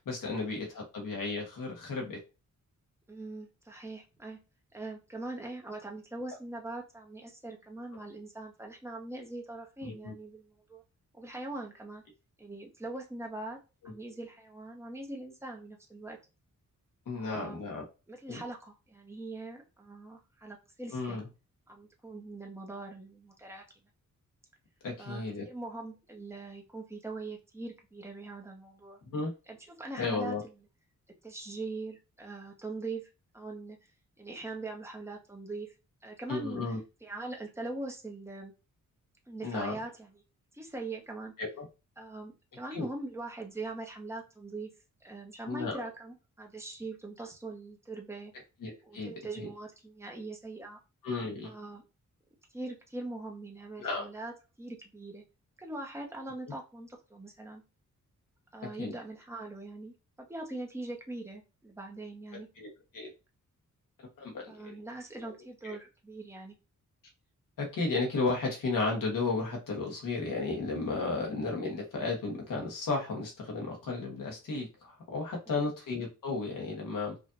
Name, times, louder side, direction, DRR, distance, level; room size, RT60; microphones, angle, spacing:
voice 1, 0.0-2.2 9.8-10.1 17.1-17.8 18.3-18.4 20.9-21.3 24.8-25.4 29.1-29.3 30.0-30.4 36.3-36.8 39.4-39.8 41.4-41.6 42.7-42.8 45.5-45.9 48.6-49.5 51.0-51.5 53.8-54.1 58.8-58.9 62.6-62.7 62.9-63.1 64.2-64.8 65.2-65.3 65.6-65.7 67.6-77.2, left 3 dB, 80° left, 0 dB, 1.2 m, -34 dB
voice 2, 3.1-4.4 4.7-10.8 11.1-12.0 12.4-13.6 13.8-16.2 17.2-17.6 18.1-21.2 21.7-23.8 25.0-29.0 29.5-30.3 31.2-33.9 34.2-35.7 36.0-38.5 39.3-40.2 40.5-41.3 42.0-44.7 45.0-48.3 48.8-50.8 51.4-51.8 52.5-54.3 54.6-55.2 55.6-57.6 58.5-62.5 64.5-66.5, right 2 dB, 10° right, 1 dB, 1.0 m, -42 dB
5.0 x 2.6 x 2.6 m, 0.30 s
cardioid pair, 95°, 32 cm